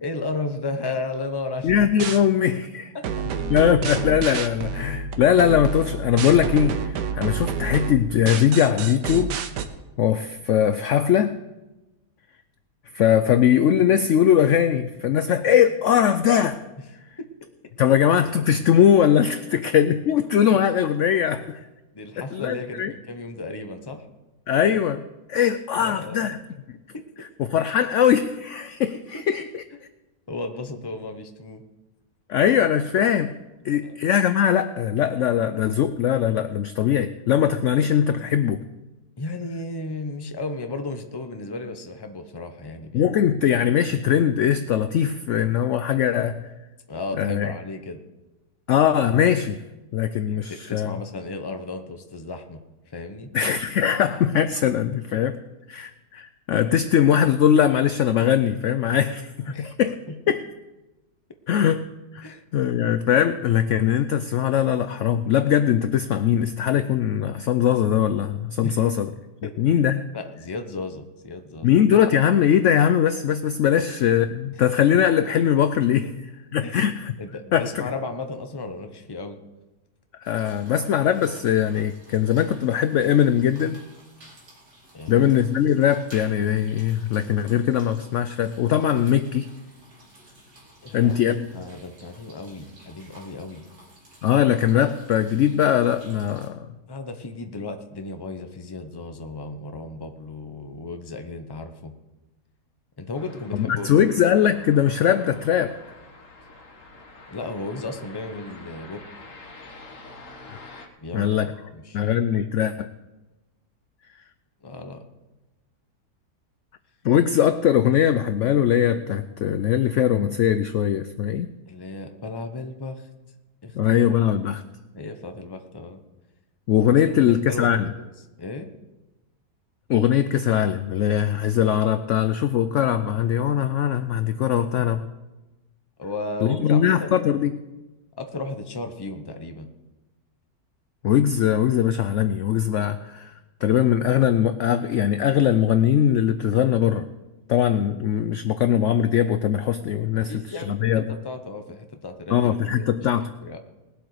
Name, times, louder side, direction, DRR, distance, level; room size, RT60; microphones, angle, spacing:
voice 1, 0.0-1.7 2.9-3.2 17.2-17.5 21.9-24.1 25.8-26.3 26.9-27.0 29.1-29.5 30.3-31.6 33.8-33.9 39.2-43.1 46.9-48.0 50.3-53.3 55.1-55.2 59.5-59.8 62.2-62.4 68.6-68.9 69.4-69.5 70.1-71.8 73.8-73.9 74.5-74.6 76.6-76.8 77.2-79.4 84.9-85.3 90.8-93.6 96.9-101.9 103.0-104.0 107.3-109.0 111.0-112.2 114.6-115.0 121.7-123.1 123.6-124.0 124.9-126.0 127.5-128.1 128.4-128.7 134.5-135.0 136.0-137.1 138.2-139.7 150.3-152.9 153.4-153.6, left 3 dB, 20° left, 6 dB, 0.7 m, -34 dB
voice 2, 1.6-2.9 3.5-9.4 10.0-11.4 12.9-16.6 17.8-21.7 22.2-22.9 24.5-25.0 25.3-26.4 27.4-29.6 32.3-33.3 33.6-38.6 42.9-46.4 47.2-47.5 48.7-49.6 49.9-50.9 53.3-55.4 55.7-59.9 60.3-60.4 61.5-61.9 62.1-62.3 62.5-69.1 69.6-70.0 71.6-76.1 76.5-77.1 77.5-77.9 80.2-83.9 85.1-89.5 90.9-91.5 94.2-96.7 103.5-105.8 111.1-111.5 111.9-112.9 117.0-121.5 123.8-124.6 126.7-127.9 129.9-135.0 136.4-137.5 141.0-143.3 143.6-147.1 147.5-151.0 152.3-153.3, left 9 dB, 70° left, 11 dB, 0.7 m, -21 dB
sound 1, 1.7-2.2 3.0-9.7, right 6 dB, 80° right, 1.5 m, -29 dB
rain in pipes, 80.2-96.5, right 1 dB, 60° right, 3.0 m, -51 dB
sound 2, 103.1-110.9, left 3 dB, 50° left, 1.7 m, -46 dB
20.0 x 8.0 x 4.9 m, 1.1 s
omnidirectional pair, 1.8 m